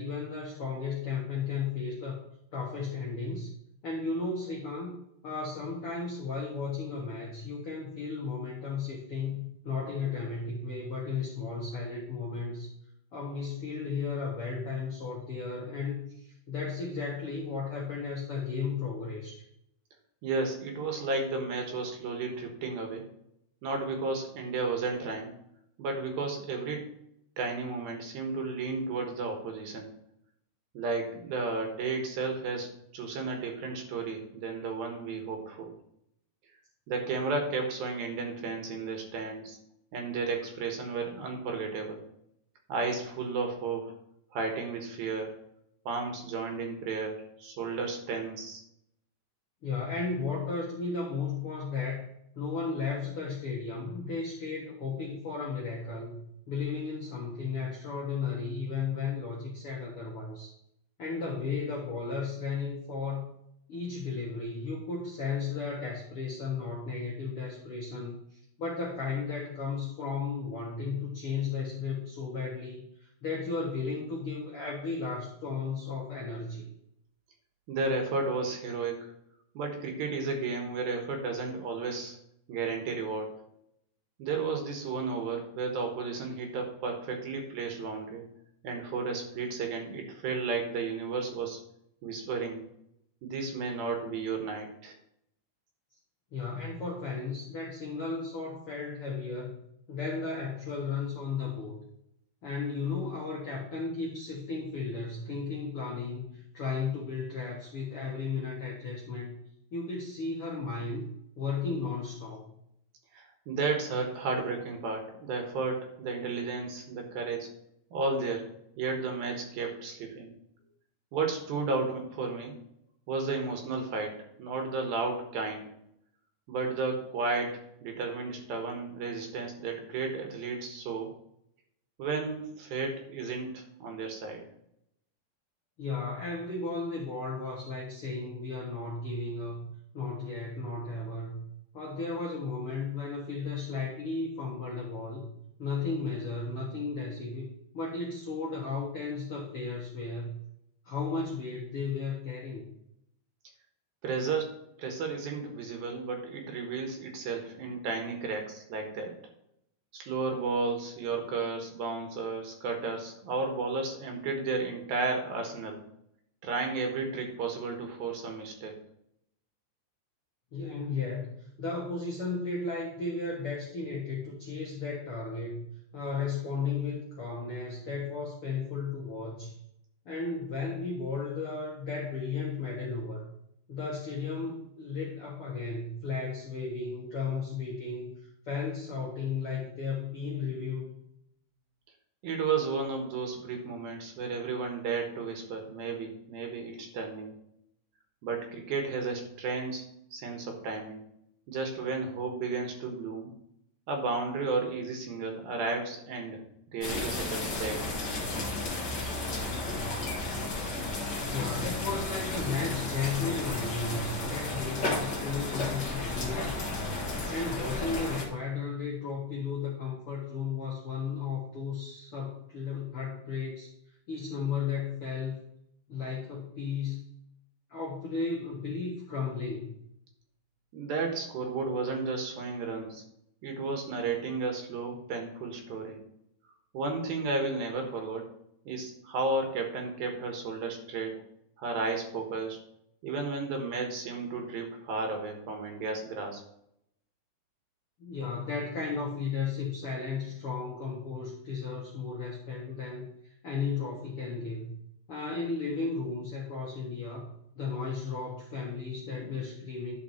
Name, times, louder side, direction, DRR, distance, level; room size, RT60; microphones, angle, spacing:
voice 1, 0.0-2.2 2.5-3.5 3.8-4.9 5.2-12.7 13.1-19.4 49.6-52.0 52.3-60.5 61.0-63.2 63.7-76.7 96.3-99.6 99.9-101.8 102.4-109.4 109.7-112.5 135.8-141.4 141.7-145.3 145.6-147.5 147.7-150.4 150.8-152.7 170.5-175.7 175.9-179.6 180.0-183.3 183.7-190.9 211.3-216.6 217.3-223.7 224.1-225.4 225.9-227.0 227.7-229.7 248.0-254.7 255.1-257.3 257.5-259.9, left 4 dB, 60° left, -3 dB, 1.4 m, -34 dB
voice 2, 20.2-23.1 23.6-25.3 25.8-26.9 27.4-29.9 30.7-32.7 32.9-35.7 36.9-39.6 39.9-42.0 42.7-43.9 44.3-45.4 45.9-48.6 77.7-79.1 79.5-82.2 82.5-83.4 84.2-88.2 88.6-91.6 92.0-92.7 93.2-94.9 113.1-117.5 117.9-120.3 121.1-122.6 123.1-125.7 126.5-131.1 132.0-134.4 154.0-159.2 159.9-165.8 166.4-168.8 192.2-197.3 198.2-199.8 200.1-201.0 201.5-203.3 203.9-206.4 206.7-208.1 211.6-211.8 230.7-233.0 233.4-236.0 236.7-238.3 238.7-241.2 241.6-242.6 243.0-246.4, right 4 dB, 65° right, 3 dB, 3.0 m, -33 dB
sound 1, 206.8-218.2, left 2 dB, 85° left, 0.9 m, -33 dB
11.5 x 5.1 x 4.4 m, 0.74 s
omnidirectional pair, 4.9 m